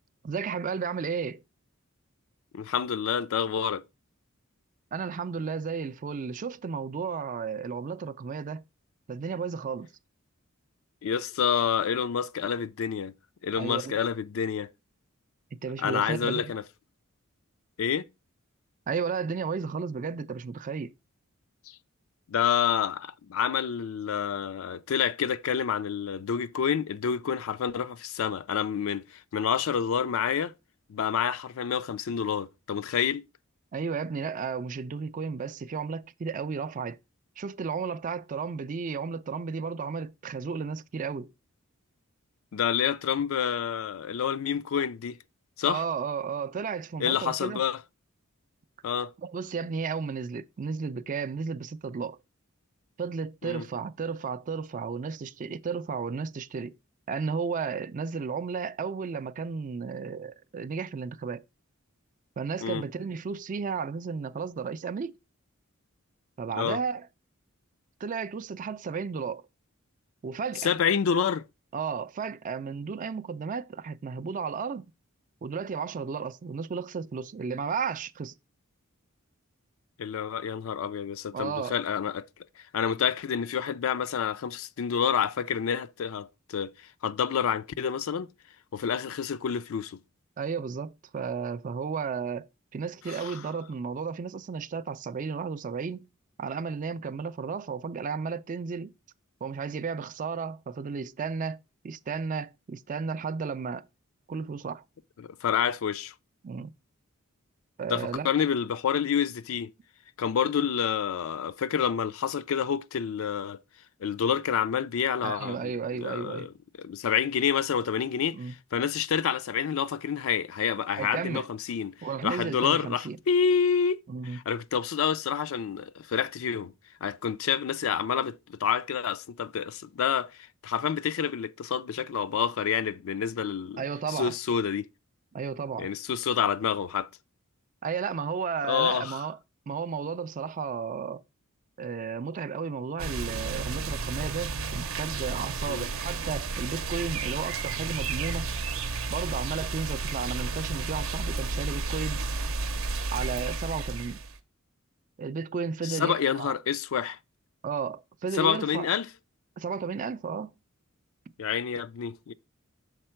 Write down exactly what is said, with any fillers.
ازيك يا حبيب قلبي عامل ايه؟ الحمد لله، انت اخبارك؟ انا الحمد لله زي الفل. شفت موضوع العملات الرقميه ده؟ ده الدنيا بايظه خالص. يسا، ايلون ماسك قلب الدنيا. ايلون ايوه يا ماسك باشا. قلب الدنيا. انت مش انا عايز اقول لك متخيل. انا في ايه ايوه، لا الدنيا بايظه خالص بجد، انت مش متخيل. ده. عمل آه، طلع كده اتكلم عن الدوجي كوين. الدوجي كوين حرفيا رفع في السماء. انا من من عشرة دولار معايا بقى معايا حرفيا مية وخمسين دولار. انت متخيل؟ ايوه يا ابني، لا ومش الدوجي كوين بس، في عملات كتير قوي رفعت. شفت العمله بتاعه ترامب دي؟ عمله ترامب دي برضو عملت خازوق لناس كتير قوي. ده اللي هي ترامب، آه، اللي هو الميم كوين دي، اه صح؟ اه اه طلعت في ايه اللي فتره حصل كده. بقى؟ اه. بص يا ابني، هي اول ما نزلت نزلت بكام؟ نزلت ب ستة دولار. فضلت امم ترفع ترفع ترفع والناس تشتري، ترفع والناس تشتري. لأن هو نزل العملة أول لما كان آه، نجح في الانتخابات. فالناس كانت امم بترمي فلوس فيها على أساس إن خلاص ده رئيس أمريكا. اه. فبعدها طلعت وصلت لحد سبعين دولار. وفجأة، سبعين دولار. اه فجأة من دون أي مقدمات راحت مهبوطة على الأرض. ودلوقتي ب عشرة دولار أصلا، والناس كلها خسرت فلوس، اللي ما باعش خسر. اللي هو يا نهار ابيض، بس انت اه متخيل؟ انا انا متاكد ان في واحد باع مثلا على خمسة وستين دولار، على فاكر ان هي هت هت هتدبلر عن كده مثلا، وفي الاخر خسر كل فلوسه. ايوه بالظبط. ف... فهو في ناس كتير قوي اتضرت من الموضوع ده. في ناس اصلا اشتغلت على ال سبعين و واحد وسبعين على امل ان هي مكمله في الرفع، وفجاه الاقيها عماله بتنزل. هو مش عايز يبيع بخساره، ففضل يستنى يستنى يستنى لحد لما كل فلوس راحت. فرقعت في وشه. مم. ده فلا. فكرني بال- بحوار اليو اس دي تي. كان برضو ال- فاكر لما اللي حصل كده هوكت ال- الدولار كان عمال ايوه بيعلى ايوه ايوه ايوه ايوه. ب سبعين جنيه مثلا و80 جنيه. مم. فالناس اشترت على سبعين، اللي هو فاكرين هي هيبقى هيعدي ال هيكمل. مية وخمسين. هو راح راح نزل تاني الدولار راح خمسين. بي. مم. انا كنت مبسوط قوي الصراحه عشان فرحت فيهم. أنا كنت شايف الناس عماله بت- بتعيط كده. اصل انت بت... أصل ده انت حرفيا بتخرب الاقتصاد بشكل او باخر، يعني بالنسبه ايوه للسوق طبعا. السوداء دي. ايوه يعني طبعا. السوق السوداء على دماغهم حتى. ايوه لا ما هو لا اه. ما هو ما هو الموضوع ده بصراحه آه، متعب قوي. موضوع العملات الرقميه ده محتاج اعصاب. يعني حتى البيتكوين اللي هو اكتر حاجه مضمونه برضه عماله بتنزل وتطلع. انا ما انساش ان في واحد صاحبي كان شاري بيتكوين على سبعة وثمانين. البيتكوين فضل سبق يا يطلع. نهار اسوح. اه فضل سبعة وثمانين يرفع. ألف. سبعة وثمانين ألف اه. يا عيني يا ابني.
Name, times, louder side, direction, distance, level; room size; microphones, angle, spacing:
voice 1, 0.2-1.4 4.9-8.6 9.1-9.9 13.6-14.0 15.5-16.5 18.9-20.9 33.7-37.0 37.4-41.3 45.6-47.6 49.2-52.2 53.0-56.8 57.1-61.4 62.4-65.1 66.4-67.1 68.0-69.4 70.2-70.7 71.7-74.9 75.4-78.3 81.3-81.8 90.4-96.1 96.4-98.9 99.4-101.6 101.8-103.9 104.3-104.8 106.4-106.7 107.8-108.3 115.2-116.5 118.3-118.6 121.0-121.5 122.0-123.2 124.1-124.4 133.8-134.3 135.3-135.9 137.8-139.4 139.7-141.2 141.8-148.5 149.1-152.2 153.1-154.2 155.2-156.5 157.6-158.9 159.6-160.5, right 5 dB, 40° right, 0.3 m, -33 dB
voice 2, 2.5-3.8 11.0-13.1 13.4-14.7 15.8-16.6 17.8-18.1 21.7-21.8 22.3-30.5 30.9-33.2 42.5-45.2 45.6-45.8 47.0-47.8 48.8-49.1 53.4-53.7 62.6-62.8 66.5-66.8 70.6-71.4 80.0-82.3 82.6-86.7 87.0-88.3 88.7-90.0 93.1-93.3 105.2-106.1 107.9-109.7 110.2-113.6 114.0-115.7 116.0-116.5 116.8-126.7 127.0-130.4 130.6-133.8 134.1-134.9 135.8-137.1 138.7-139.2 145.7-145.9 155.8-157.2 158.3-159.1 161.4-162.3, left 7 dB, 70° left, 0.4 m, -28 dB
sound 1, 143.0-154.4, right 4 dB, 70° right, 0.7 m, -32 dB
6.5 x 4.3 x 4.4 m
head